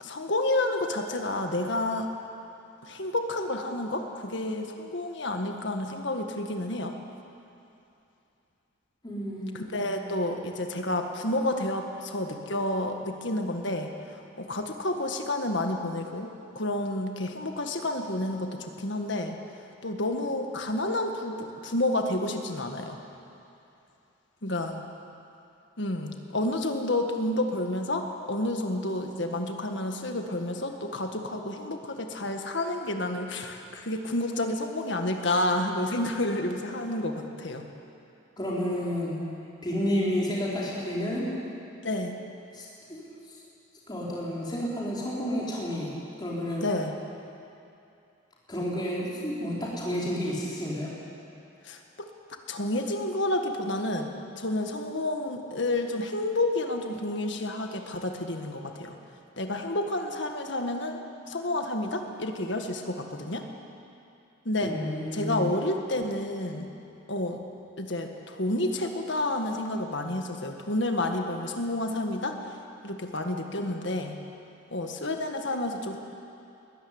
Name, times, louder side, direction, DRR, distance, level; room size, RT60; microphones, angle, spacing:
voice 1, 0.0-2.1 2.8-7.0 9.5-19.4 19.8-23.0 24.4-24.8 25.8-37.6 41.8-42.2 46.6-46.9 51.6-52.1 52.5-59.0 59.4-63.5 64.5-64.8 65.1-66.7 67.1-67.4 67.8-72.4 72.8-74.2 74.7-76.0, left 1 dB, 60° left, 4 dB, 1.8 m, -30 dB
voice 2, 9.0-9.9 38.4-39.2 39.6-41.3 42.5-43.0 43.9-45.9 46.2-46.6 48.5-50.9 64.6-65.5, equal, 20° left, -6 dB, 4.7 m, -30 dB
21.0 x 13.5 x 9.6 m, 2.7 s
head